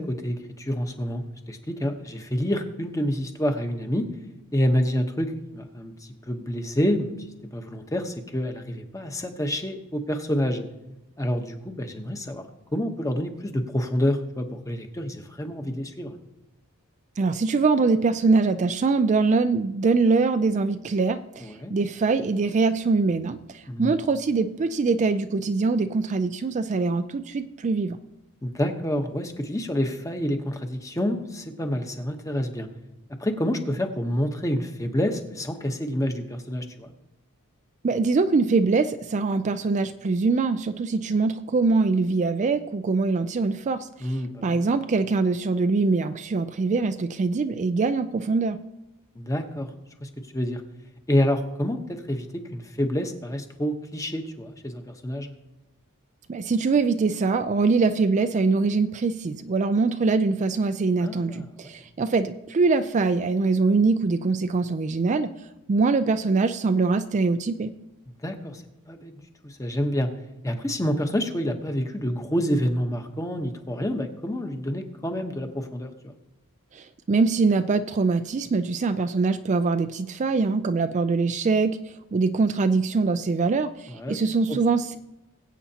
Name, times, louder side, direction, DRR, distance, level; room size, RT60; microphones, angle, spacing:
voice 1, 0.0-4.1 4.5-5.9 6.3-7.2 7.5-10.6 11.2-12.4 12.7-16.2 21.4-21.7 23.7-23.9 28.4-32.7 33.2-36.9 44.0-44.6 49.1-49.7 50.0-50.6 51.1-55.3 61.0-61.8 68.1-68.6 68.9-70.1 70.4-76.2 83.9-84.2 84.5-84.6, equal, 15° left, 5 dB, 0.9 m, -28 dB
voice 2, 17.2-28.0 37.8-44.1 44.4-48.6 56.3-65.3 65.7-67.7 76.7-81.8 82.1-85.0, right 4 dB, 35° right, 9 dB, 0.4 m, -23 dB
21.5 x 8.3 x 2.8 m, 0.94 s
head